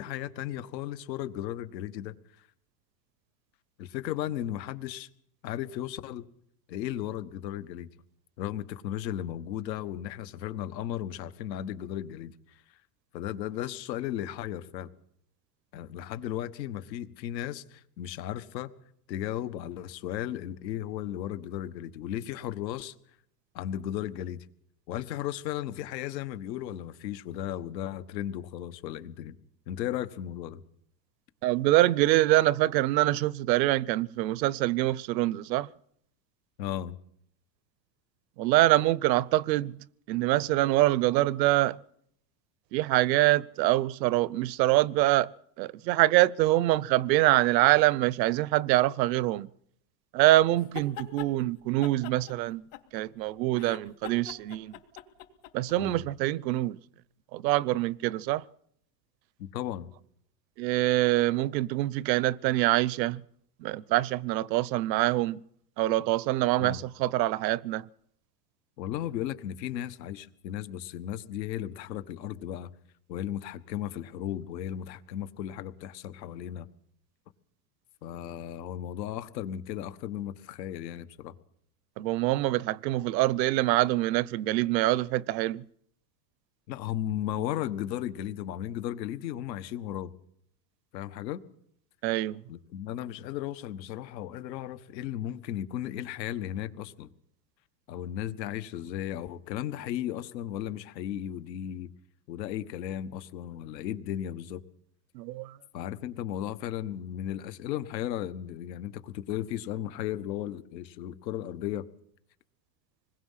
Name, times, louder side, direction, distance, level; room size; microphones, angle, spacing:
voice 1, 0.0-2.1 3.8-5.1 5.4-6.3 6.7-7.9 8.4-12.6 13.1-14.9 15.7-18.7 19.1-22.9 23.5-24.5 24.9-29.4 29.7-30.6 36.6-37.0 55.8-56.0 59.4-59.9 66.6-66.8 68.8-72.7 73.1-76.7 78.0-81.4 86.7-90.1 90.9-91.4 92.5-97.1 97.9-101.9 102.3-104.6 105.7-111.9, left 11 dB, 90° left, 1.6 m, -35 dB
voice 2, 31.4-35.7 38.4-39.8 40.1-41.8 42.7-45.3 45.6-49.5 50.1-52.6 52.9-54.7 55.5-56.8 57.3-58.4 60.6-63.2 63.6-65.4 65.8-67.8 82.0-85.6 92.0-92.4 105.1-105.5, right 17 dB, 90° right, 0.8 m, -25 dB
sound 1, 50.6-51.3 51.8-53.2 53.5-55.7, left 13 dB, 65° left, 3.2 m, -42 dB
26.5 x 20.5 x 5.8 m
supercardioid pair, 150°, 49 cm